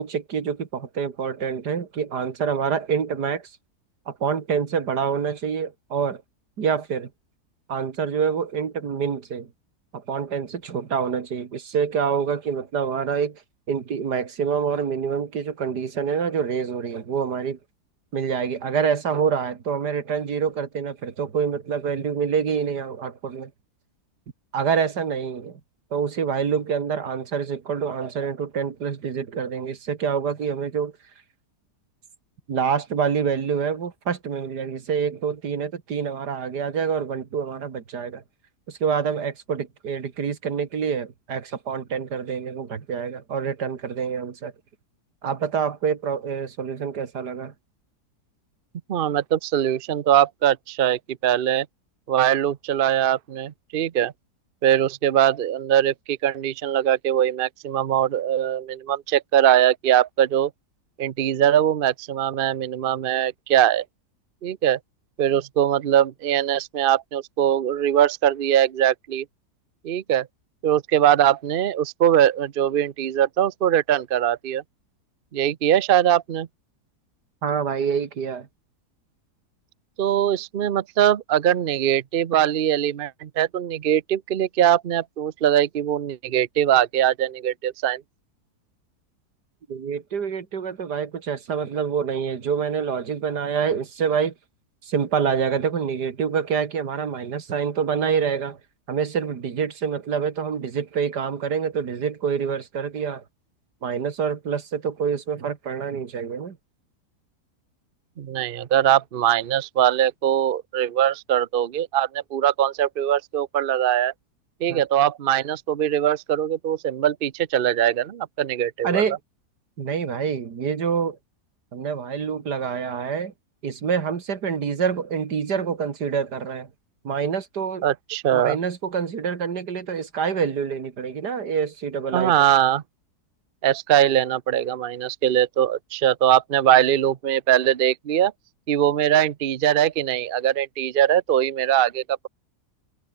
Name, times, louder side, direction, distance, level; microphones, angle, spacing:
voice 1, 0.0-3.5 4.1-6.2 6.6-7.1 7.7-9.5 9.9-13.4 13.7-17.6 18.1-23.5 24.5-25.6 25.9-30.9 32.5-38.2 38.7-44.5 45.2-47.5 77.4-78.5 89.7-94.3 94.8-98.6 98.9-103.2 103.8-106.6 114.7-114.8 118.8-119.2 119.8-121.2 121.7-123.3 123.6-126.7 127.0-127.8 128.3-132.5, right 6 dB, 80° right, 2.4 m, -26 dB
voice 2, 48.9-51.7 52.1-54.1 54.6-60.5 61.0-63.8 64.4-64.8 65.2-69.2 69.8-70.3 70.6-74.6 75.3-76.5 80.0-88.0 108.2-114.1 114.6-119.2 127.8-128.6 132.1-132.8 133.6-138.3 138.7-142.3, right 11 dB, 50° right, 0.6 m, -21 dB
omnidirectional pair, 1.7 m